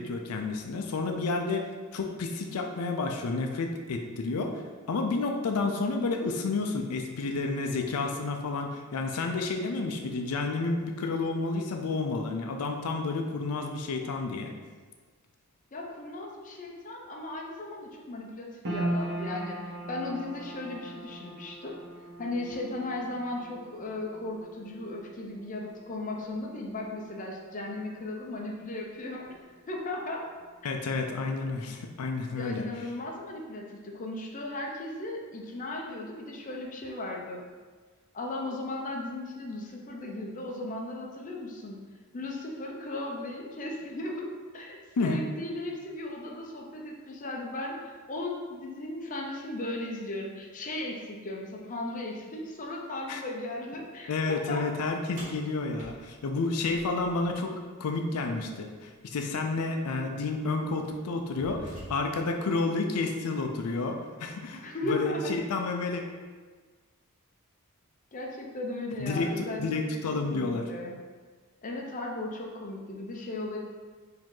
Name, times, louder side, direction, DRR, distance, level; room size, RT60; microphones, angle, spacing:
voice 1, 0.0-4.6 4.9-14.5 30.6-32.7 45.0-45.2 53.1-53.2 54.1-66.0 69.0-70.7, left 3 dB, 85° left, 3 dB, 0.4 m, -30 dB
voice 2, 15.7-21.8 22.2-29.3 29.7-30.2 32.3-37.4 38.1-41.8 42.1-44.3 44.5-54.7 64.6-65.3 68.1-70.9 71.6-73.6, left 2 dB, 35° left, -1 dB, 0.6 m, -36 dB
sound 1, 18.6-31.1 31.3-32.3 32.7-32.8, right 1 dB, 50° right, 0.9 m, -40 dB
sound 2, 55.2-57.3 59.2-59.3 60.2-60.4 60.8-62.3, equal, 35° right, 1.4 m, -46 dB
5.0 x 2.8 x 3.7 m, 1.4 s
head